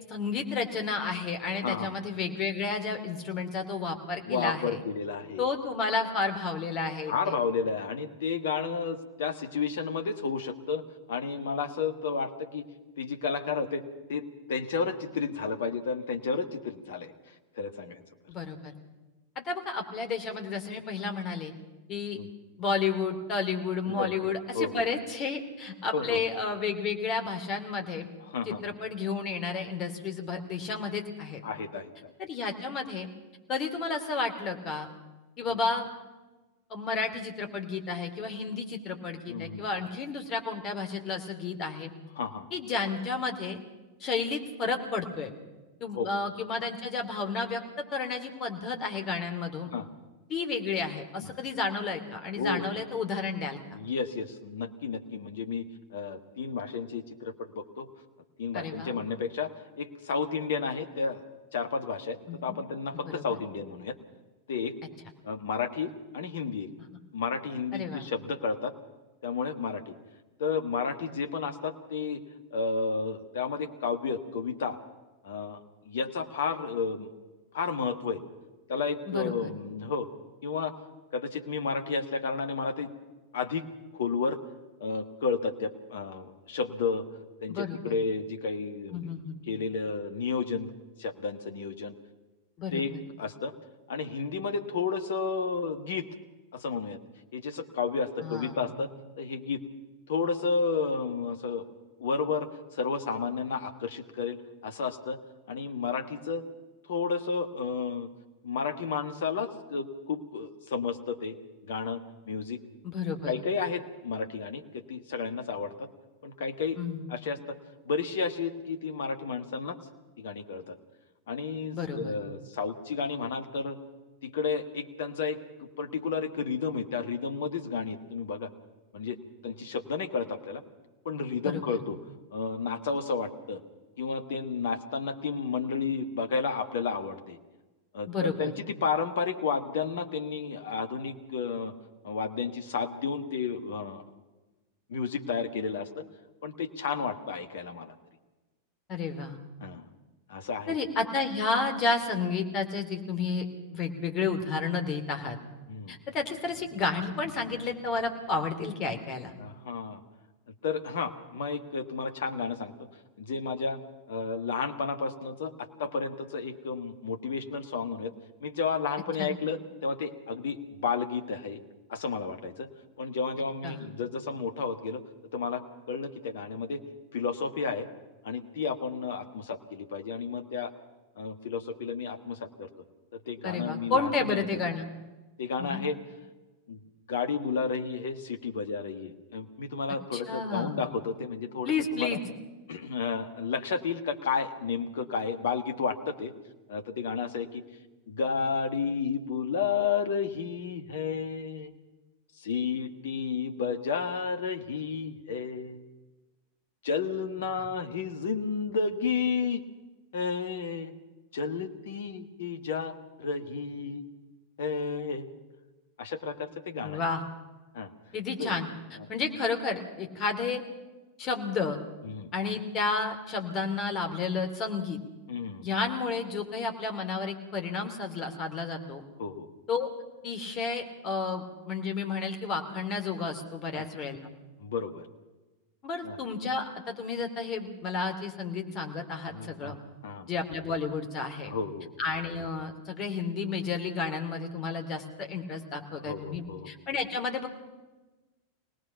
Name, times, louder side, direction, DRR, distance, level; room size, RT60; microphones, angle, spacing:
voice 1, 0.1-4.8 5.4-7.4 18.3-18.7 19.4-21.5 21.9-22.2 22.6-28.1 28.5-31.4 32.2-33.1 33.5-34.9 35.4-35.9 36.7-41.9 42.5-43.6 44.0-45.3 45.8-47.6 47.9-49.7 50.3-53.6 58.5-58.9 62.3-62.6 63.1-63.4 67.7-68.1 79.1-79.5 87.5-87.9 88.9-89.4 92.6-92.8 98.2-98.8 112.8-113.3 116.8-117.0 121.7-122.1 131.4-131.8 138.1-138.5 148.9-149.4 150.7-153.4 153.7-155.4 155.9-159.3 169.2-169.3 173.6-173.9 183.4-184.9 185.6-185.8 190.1-190.9 191.6-192.2 207.6-207.7 216.8-217.2 218.1-218.7 219.1-220.6 221.2-221.8 222.3-225.0 225.6-229.0 229.7-229.9 230.2-234.2 235.8-239.8 240.3-241.5 242.0-247.5, left 4 dB, 35° left, 6 dB, 2.7 m, -32 dB
voice 2, 1.6-1.9 4.2-5.4 7.1-10.8 11.1-12.7 13.0-13.8 14.1-17.1 17.5-18.0 22.1-22.3 23.8-24.7 25.9-26.2 28.3-28.7 31.4-32.1 35.5-35.6 39.3-39.6 42.1-42.5 45.9-46.1 49.7-49.9 51.2-51.3 52.3-52.6 53.7-55.6 55.9-57.9 58.4-61.2 61.5-64.0 64.5-64.8 65.2-66.7 67.1-68.7 69.2-70.0 70.4-72.2 72.5-74.8 75.2-75.6 75.8-77.1 77.5-78.2 78.7-80.1 80.4-80.7 81.1-82.9 83.3-83.6 83.9-84.4 84.8-87.0 87.4-89.1 89.5-90.7 91.0-91.9 92.7-93.5 93.9-96.0 96.5-97.0 97.3-99.6 100.1-101.6 102.0-104.4 104.6-105.2 105.5-106.4 106.9-108.1 108.4-111.4 111.6-112.0 112.3-112.6 113.2-115.9 116.2-116.8 117.1-117.6 117.8-119.8 120.2-120.8 121.3-123.8 124.2-128.5 128.9-129.2 129.4-130.6 131.0-132.0 132.3-133.6 134.0-137.4 137.9-141.7 142.0-144.0 144.9-146.0 146.4-147.9 149.6-149.8 150.3-150.8 155.7-155.9 159.4-160.0 160.6-162.9 163.2-163.8 164.1-168.1 168.4-171.6 171.9-172.7 173.0-175.0 175.3-176.8 177.1-177.9 178.2-180.7 181.2-182.7 183.1-184.4 185.4-186.0 186.7-186.8 187.1-192.1 192.7-196.3 196.7-197.6 198.1-201.7 202.4-205.8 206.8-209.6 210.1-210.9 211.3-214.0 214.6-215.3 216.0-217.0 217.7-217.9 218.4-218.5 219.0-219.1 222.0-222.3 225.3-225.7 229.2-229.5 233.8-233.9 234.6-235.0 236.0-236.2 239.3-239.7 240.0-240.3 241.4-241.9 245.9-246.7, left 5 dB, 60° left, 8 dB, 1.4 m, -32 dB
24.5 x 19.0 x 5.8 m, 1.2 s
figure-of-eight pair, 90°, 0 cm